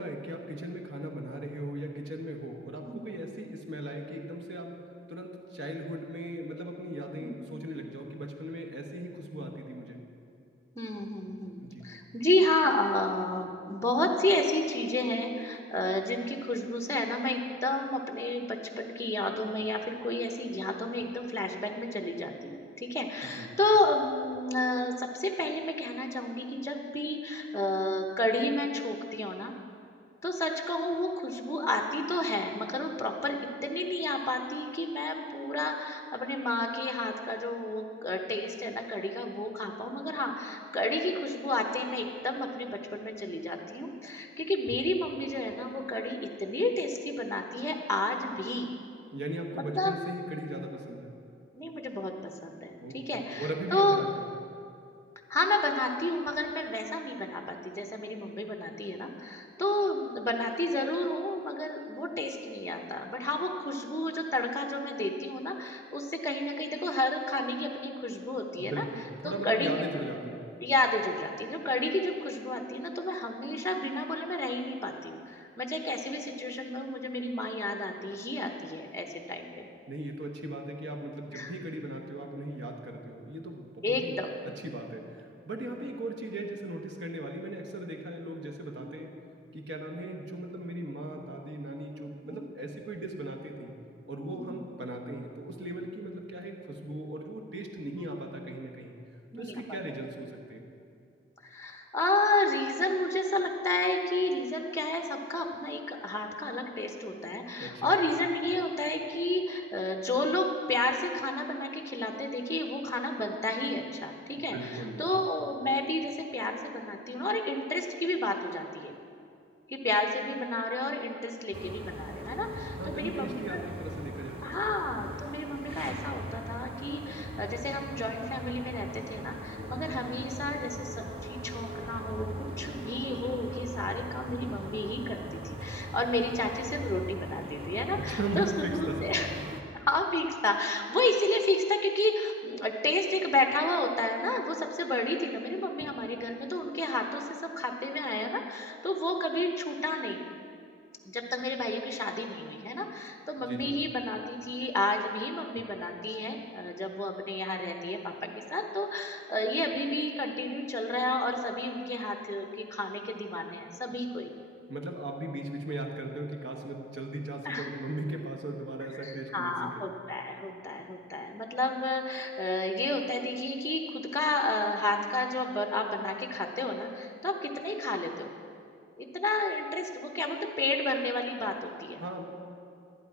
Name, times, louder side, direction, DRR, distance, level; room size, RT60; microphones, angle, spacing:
voice 1, 0.0-4.8 5.1-10.0 11.6-11.9 23.2-23.6 49.1-51.1 52.8-54.3 68.6-70.5 79.9-84.2 84.4-89.2 89.5-93.8 94.1-99.0 99.4-100.7 107.6-107.9 114.4-115.1 122.8-124.5 129.8-130.1 138.0-139.3 153.4-153.8 164.7-169.9 182.0-182.2, right 1 dB, 85° right, 3 dB, 1.1 m, -38 dB
voice 2, 2.8-3.3 7.2-7.4 10.8-29.5 30.2-33.4 33.6-48.7 49.5-50.0 51.5-54.0 55.3-68.8 69.2-69.7 69.9-70.0 70.6-79.7 81.3-81.5 83.8-84.3 85.6-85.8 88.8-88.9 92.2-92.5 94.3-94.5 97.8-98.2 99.3-99.8 101.4-118.9 119.7-123.6 124.4-132.3 132.6-139.3 139.7-150.2 151.1-164.3 167.4-167.7 169.0-178.3 179.0-182.0, left 2 dB, 15° left, 3 dB, 0.9 m, -31 dB
sound 1, 121.5-139.6, equal, 30° right, 0.8 m, -40 dB
11.5 x 10.5 x 4.8 m, 2.4 s
head